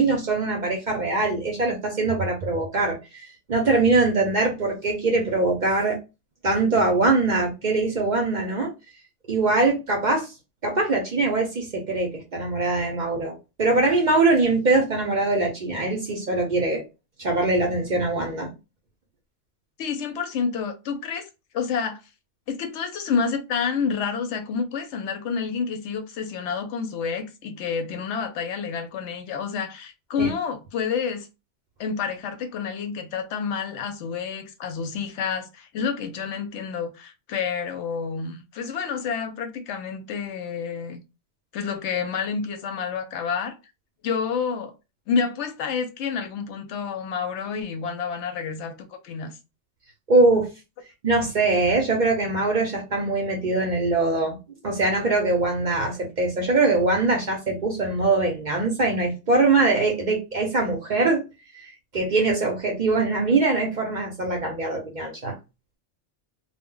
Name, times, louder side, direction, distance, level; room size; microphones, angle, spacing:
voice 1, 0.0-6.0 6.4-8.7 9.3-10.2 10.6-16.8 17.2-18.5 30.2-30.3 50.1-50.5 51.0-54.4 54.6-61.2 61.9-65.3, right 3 dB, 50° right, 0.6 m, -22 dB
voice 2, 19.8-21.3 21.5-22.0 22.5-31.3 31.8-41.0 41.5-43.5 44.0-44.7 45.1-49.3, left 6 dB, 75° left, 0.8 m, -29 dB
2.1 x 2.1 x 3.6 m
omnidirectional pair, 1.2 m